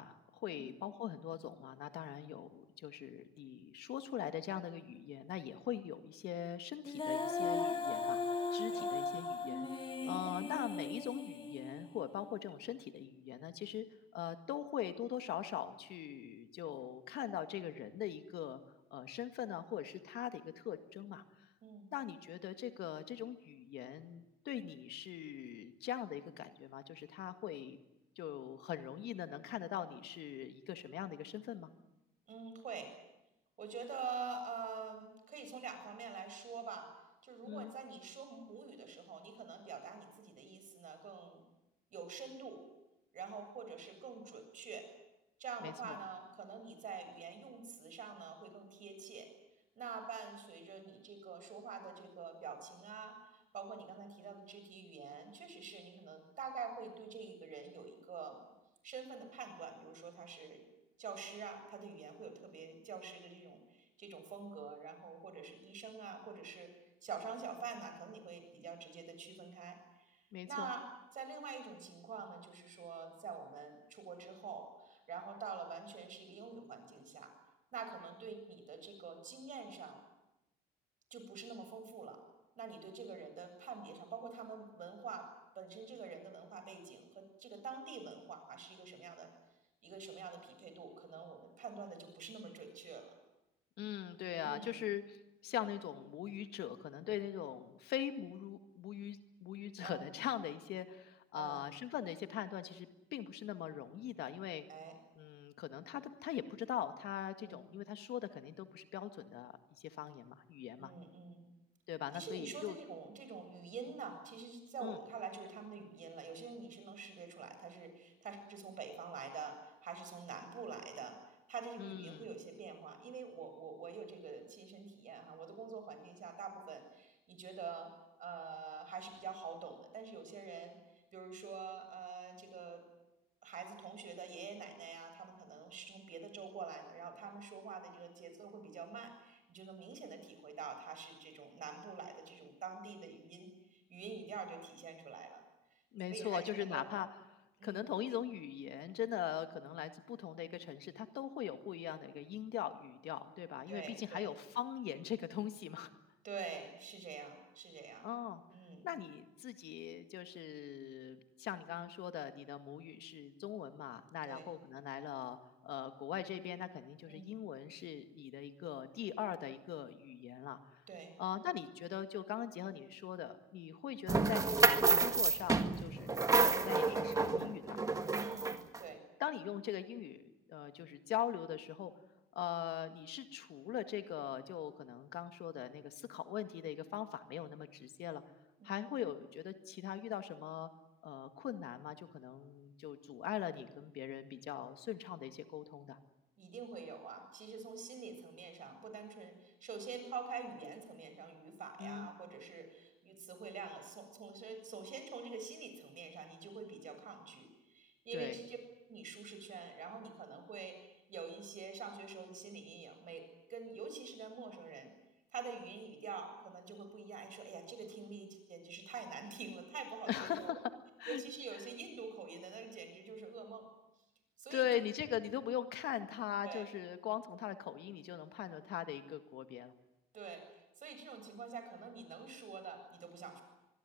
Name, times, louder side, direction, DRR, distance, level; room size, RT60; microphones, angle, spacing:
voice 1, 0.0-13.9 14.1-18.6 18.9-21.5 21.9-27.8 28.2-31.7 37.4-37.7 45.6-46.0 70.3-70.7 93.8-95.2 95.4-104.7 105.2-110.9 111.9-112.8 114.8-115.0 121.8-122.3 145.9-147.1 147.6-155.9 158.0-158.4 158.8-165.4 165.6-170.8 171.2-177.8 179.2-181.9 182.4-188.2 188.6-190.7 191.0-196.0 201.8-202.1 208.1-208.4 220.1-220.7 221.0-221.2 224.5-229.7, left 11 dB, 75° left, 9 dB, 1.9 m, -42 dB
Female singing, 6.9-12.1, left 4 dB, 30° left, 2.1 m, -38 dB
voice 2, 10.0-10.3 21.6-21.9 32.3-32.9 33.6-36.9 37.2-41.4 41.9-42.6 43.1-44.8 45.4-49.3 49.8-58.4 58.8-60.6 61.0-66.7 67.0-70.8 71.1-77.3 77.7-80.0 81.1-82.2 82.6-85.3 85.5-89.3 89.8-93.1 94.4-94.8 99.8-100.0 101.3-101.6 104.7-104.9 107.4-107.6 110.8-111.5 112.1-121.1 121.5-127.9 128.2-130.8 131.1-132.8 133.4-145.4 146.1-146.8 147.6-147.8 153.7-154.3 156.2-158.1 158.5-158.9 164.2-164.5 167.1-167.3 170.9-171.2 178.2-179.0 188.6-188.7 196.4-208.6 208.9-213.2 213.5-214.9 215.3-220.6 221.1-223.6 224.4-224.8 226.4-226.6 230.1-230.4 230.8-233.4, right 5 dB, 50° right, 8 dB, 7.9 m, -47 dB
sound 1, 174.1-178.8, right 3 dB, 20° right, 1.7 m, -30 dB
25.0 x 22.0 x 9.5 m, 0.94 s
cardioid pair, 110°, 17 cm